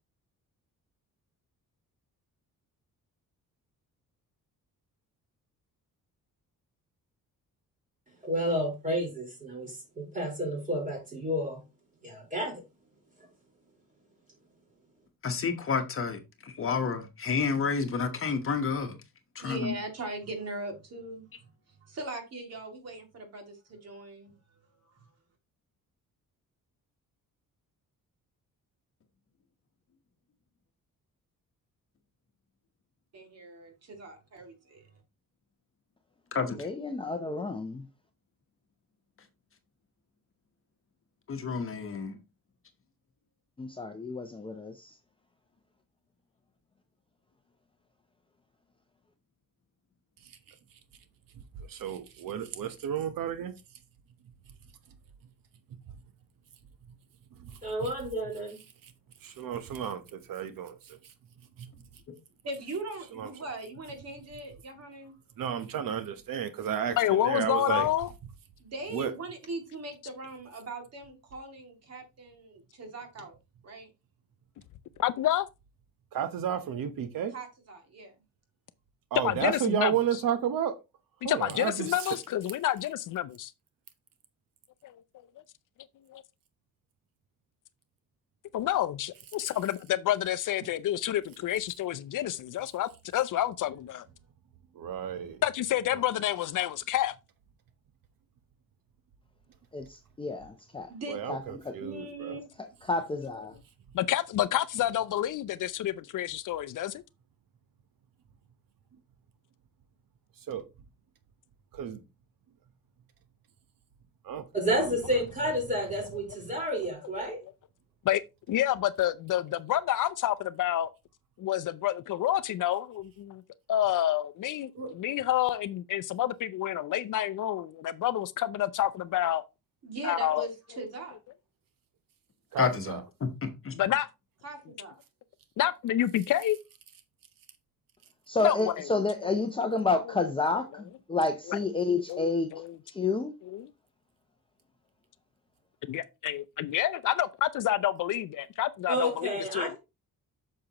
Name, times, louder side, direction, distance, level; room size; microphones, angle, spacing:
voice 1, 8.2-11.6 12.0-12.6 57.6-58.6 114.5-117.4 148.9-149.8, equal, 20° right, 4.4 m, -30 dB
voice 2, 15.2-19.0 19.3-19.7 36.3-36.6 41.3-42.2 132.6-133.7, left 5 dB, 40° left, 1.1 m, -30 dB
voice 3, 19.4-21.3 21.8-24.3 33.1-34.9 62.4-65.2 68.6-73.4 73.6-73.9 77.3-78.1 100.9-101.2 101.8-102.5 124.7-124.9 129.8-131.2 134.4-135.0, right 2 dB, 45° right, 2.5 m, -40 dB
voice 4, 36.5-37.9 43.6-45.0 99.7-100.9 101.3-101.7 102.8-103.5 138.3-142.5 142.9-143.3, left 3 dB, 15° left, 0.6 m, -30 dB
voice 5, 50.2-50.5 51.6-53.5 57.4-57.9 58.8-58.9 59.2-61.0 61.6-61.7 63.1-63.3 65.4-67.9 68.9-69.1 76.1-77.3 79.1-80.7 81.2-82.1 94.7-95.4 101.1-102.3 110.4-110.6 111.7-112.0 114.2-114.4 114.8-115.2 132.5-133.0, right 9 dB, 70° right, 1.0 m, -32 dB
voice 6, 67.0-68.1 75.0-75.5 79.2-79.9 81.2-83.5 84.8-85.0 86.1-86.2 88.5-94.1 95.4-97.1 103.9-107.0 118.0-118.2 118.5-120.9 121.4-123.4 123.7-124.7 125.0-129.4 130.0-130.5 133.7-134.1 135.6-136.6 138.4-138.7 141.5-141.6 141.9-142.7 143.5-143.7 145.9-149.8, left 12 dB, 65° left, 0.6 m, -29 dB
8.6 x 6.5 x 3.0 m
cardioid pair, 160°, 34 cm